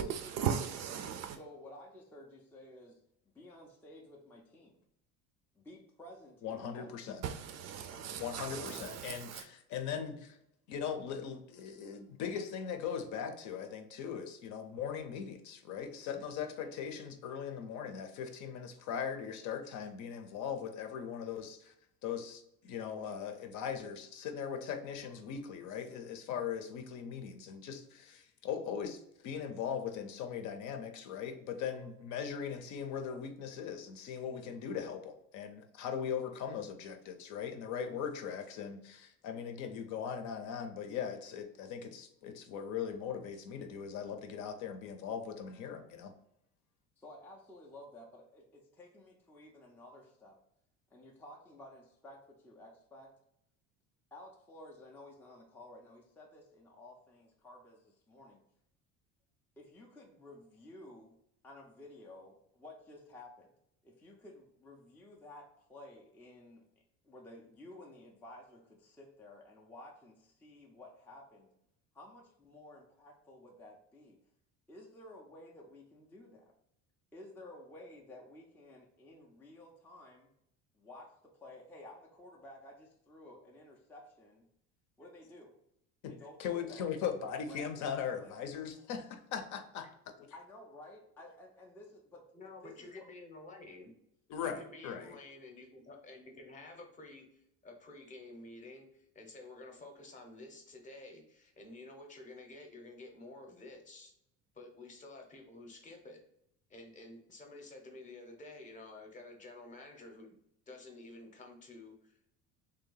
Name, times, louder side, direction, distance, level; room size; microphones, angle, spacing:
voice 1, 0.0-1.4 7.2-9.4, right 8 dB, 55° right, 0.5 m, -37 dB
voice 2, 1.4-4.8 5.6-7.0 47.0-50.4 50.9-53.1 54.1-58.4 59.6-63.5 63.8-66.7 67.0-71.5 71.9-74.2 74.7-76.5 77.1-80.3 80.7-84.5 85.0-85.5 86.0-86.9 87.5-87.7 87.9-88.3 90.3-93.1, left 1 dB, 5° left, 0.4 m, -53 dB
voice 3, 6.4-7.2 8.2-10.4 10.7-21.7 22.0-46.1 86.0-86.1 86.4-89.9 90.2-90.3 94.3-95.2, left 7 dB, 60° left, 0.7 m, -39 dB
voice 4, 92.3-93.9 94.4-104.1 104.5-106.2 106.7-110.3 110.7-112.3, left 2 dB, 25° left, 0.8 m, -51 dB
3.3 x 2.8 x 3.8 m
cardioid pair, 145°, 33 cm